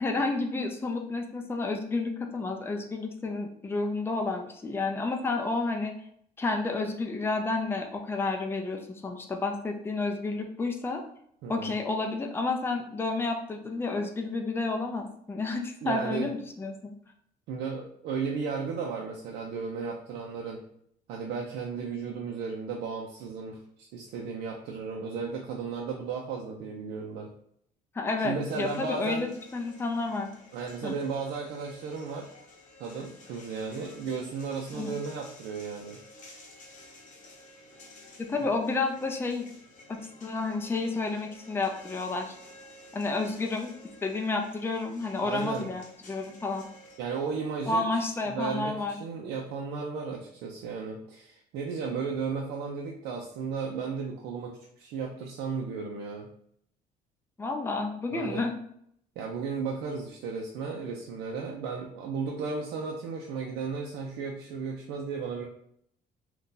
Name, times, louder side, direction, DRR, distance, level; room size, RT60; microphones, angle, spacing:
voice 1, 0.0-5.9 6.4-11.0 11.5-16.9 27.9-30.3 30.8-30.9 34.7-35.0 38.2-39.5 39.9-42.4 42.9-43.7 44.0-46.7 47.7-49.0 57.4-58.5, left 3 dB, 15° left, 3 dB, 0.4 m, -30 dB
voice 2, 11.4-11.7 15.8-16.3 17.5-20.6 21.1-23.6 23.9-27.3 28.2-29.3 30.5-32.3 32.8-36.0 45.2-45.7 47.0-56.3 58.1-58.5 59.2-65.5, right 5 dB, 85° right, 0 dB, 0.5 m, -34 dB
sound 1, 28.5-47.0, left 1 dB, 50° left, 0.8 m, -52 dB
2.7 x 2.3 x 3.7 m, 0.69 s
cardioid pair, 110°, 17 cm